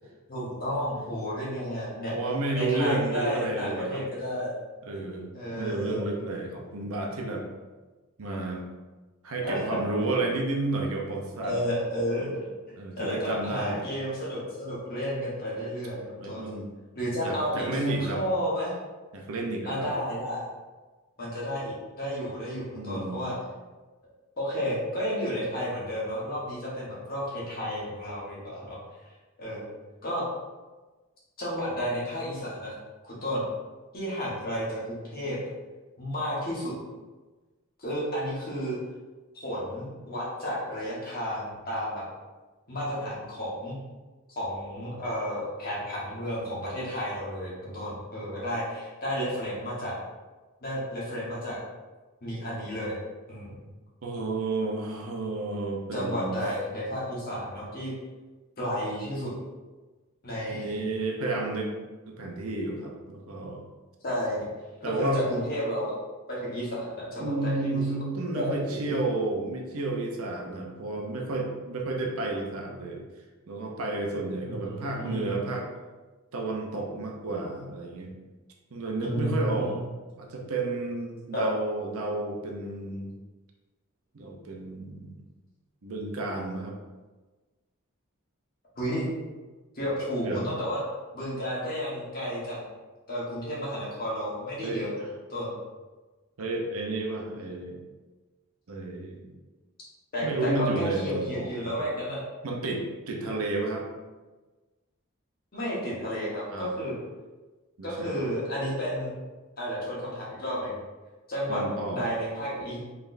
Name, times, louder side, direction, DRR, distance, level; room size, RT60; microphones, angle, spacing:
voice 1, 0.3-2.1 2.6-4.6 5.3-6.2 9.4-9.8 11.4-12.5 13.0-16.4 16.9-17.7 18.0-18.7 19.6-20.4 21.2-23.3 24.4-28.8 29.4-29.7 30.0-30.2 31.4-32.7 33.0-33.4 33.9-35.4 36.0-36.7 37.8-38.8 39.3-42.0 42.7-43.8 44.3-50.0 50.6-51.6 52.2-52.9 53.3-53.6 55.9-57.9 58.6-59.3 60.2-60.8 64.0-64.4 64.8-65.9 66.3-68.0 68.3-68.9 74.4-75.4 79.0-79.8 81.3-81.5 88.8-89.1 89.7-90.8 91.1-92.6 93.1-94.9 95.3-95.5 100.1-102.2 105.5-107.0 107.8-109.1 109.6-110.8 111.3-111.6 111.9-112.8, equal, 45° left, -6 dB, 1.3 m, -32 dB
voice 2, 2.1-4.0 4.8-7.5 8.2-8.7 9.2-11.6 12.8-13.8 16.2-16.7 17.2-18.2 19.1-19.9 22.7-23.3 54.0-56.4 60.5-61.7 62.0-63.6 64.8-65.3 67.2-73.0 73.5-75.7 76.3-78.1 78.7-79.8 80.2-83.1 84.1-85.2 85.8-86.7 90.2-90.5 94.6-94.8 96.4-97.8 98.7-99.3 100.2-101.8 102.4-103.9 106.5-106.7 107.8-108.2 111.5-112.0, right 2 dB, 70° right, 1 dB, 0.7 m, -31 dB
4.0 x 3.3 x 2.6 m, 1.3 s
head